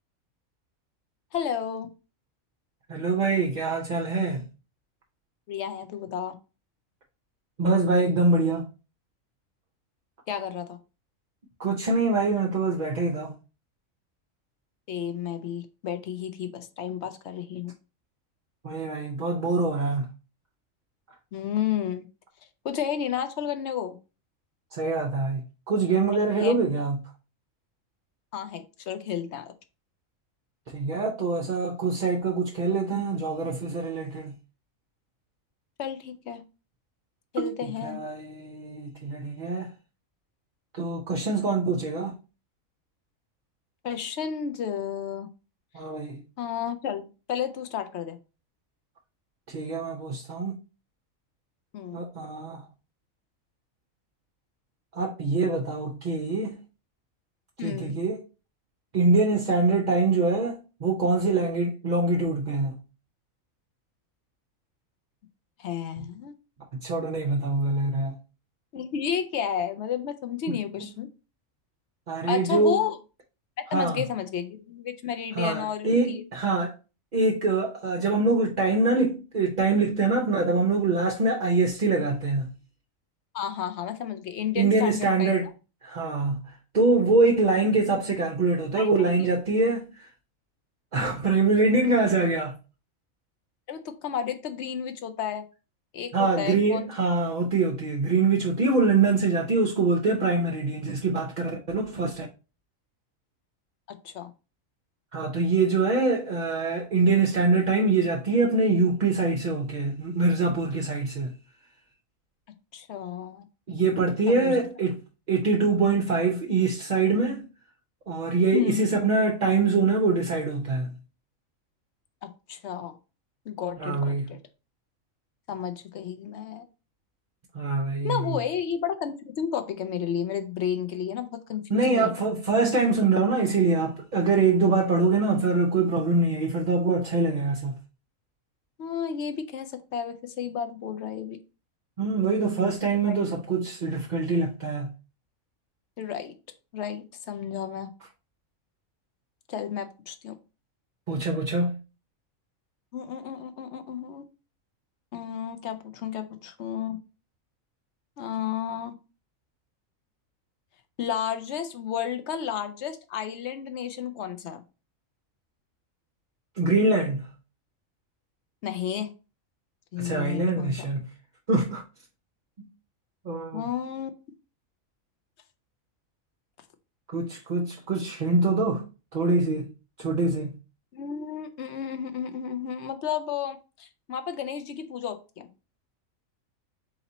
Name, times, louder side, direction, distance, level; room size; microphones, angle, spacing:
voice 1, 1.3-1.9 5.5-6.3 10.3-10.8 14.9-17.7 21.3-22.1 22.6-24.0 26.1-26.6 28.3-29.5 35.8-36.4 37.3-38.0 43.8-45.3 46.4-48.2 51.7-52.0 57.6-57.9 65.6-66.3 68.7-71.1 72.3-73.0 73.6-76.2 83.3-85.4 88.7-88.9 93.7-95.4 95.9-96.9 103.9-104.3 112.7-113.4 114.3-114.6 118.5-118.8 122.2-123.0 123.5-124.4 125.5-126.6 128.0-132.1 138.8-141.4 143.1-143.2 146.0-146.3 146.7-147.9 149.5-150.3 152.9-154.2 155.1-157.0 158.2-158.9 161.0-164.6 168.6-169.1 169.9-170.8 173.5-174.1 180.9-185.5, left 9 dB, 65° left, 0.8 m, -32 dB
voice 2, 2.9-4.5 7.6-8.7 11.6-13.3 18.6-20.0 24.7-27.0 30.7-34.3 37.4-37.5 37.8-39.7 40.7-42.1 45.7-46.2 49.5-50.5 51.9-52.6 55.0-56.6 57.6-58.2 58.9-62.7 66.8-68.2 70.8-70.9 72.1-72.8 73.7-74.0 75.4-76.7 77.1-82.5 84.6-85.5 85.8-86.4 86.7-90.1 90.9-92.6 96.1-102.3 105.1-111.3 113.7-115.0 115.3-117.4 118.1-120.9 123.8-124.3 127.5-128.4 131.7-137.7 142.0-144.9 151.1-151.8 166.6-167.3 170.0-171.1 171.5-171.8 173.2-173.6 177.1-178.8 179.1-179.7 180.0-180.5, right 3 dB, 45° right, 0.6 m, -24 dB
4.1 x 3.0 x 3.9 m
omnidirectional pair, 1.4 m